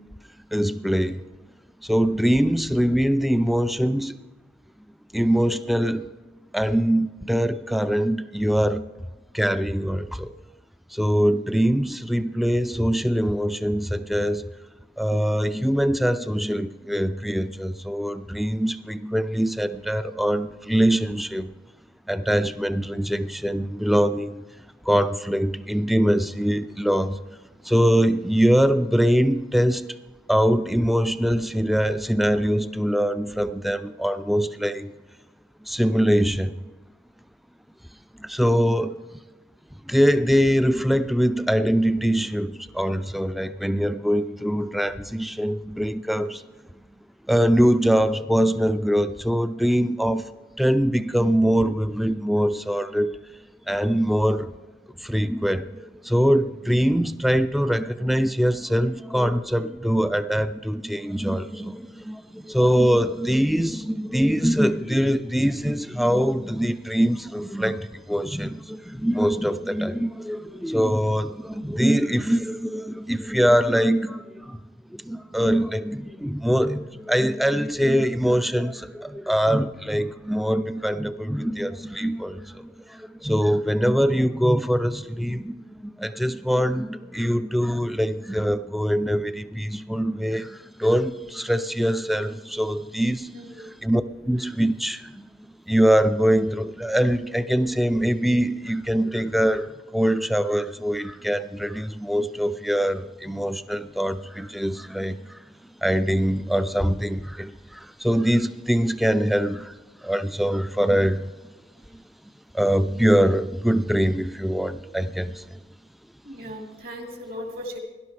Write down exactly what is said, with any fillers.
is play. So dreams reveal the emotions, emotional undercurrent you are carrying also. So dreams replay social emotions such as uh, humans are social uh, creatures. So dreams frequently center on relationship, attachment, rejection, belonging, conflict, intimacy, loss. So your brain tests out emotional scena- scenarios to learn from them, almost like simulation. So they they reflect with identity shifts also, like when you're going through transition, breakups, uh, new jobs, personal growth. So dream often become more vivid, more solid, and more frequent. So dreams try to recognize your self concept to adapt to change also. So these these uh, the, these is how the dreams reflect emotions most of the time. So the if if you are like uh, like more, I I'll say emotions are like more dependable with your sleep also. So whenever you go for a sleep, I just want you to like uh, go in a very peaceful way. Don't stress yourself. So these emotions which you are going through, I, I can say maybe you can take a cold shower so it can reduce most of your emotional thoughts, which is like hiding or something. It- So these things can help also for a, a pure good dream if you want, I can say. Yeah, thanks a lot for sharing.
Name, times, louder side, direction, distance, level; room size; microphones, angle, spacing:
voice 1, 0.5-1.2 1.9-4.2 5.1-6.0 6.5-8.8 9.3-10.3 10.9-14.4 15.0-21.5 22.1-24.4 24.9-27.2 27.7-29.9 30.3-34.9 35.7-36.5 38.3-38.9 39.9-46.4 47.3-50.3 50.6-53.1 53.7-54.5 55.0-74.6 74.9-82.7 83.2-85.6 85.8-90.5 90.8-93.3 93.8-95.3 95.7-105.2 105.8-109.7 110.0-111.2 112.5-115.3, equal, ahead, 0.3 m, -23 dB
voice 2, 93.3-93.7 116.2-117.8, equal, 55° right, 2.0 m, -37 dB
17.5 x 11.5 x 3.3 m
head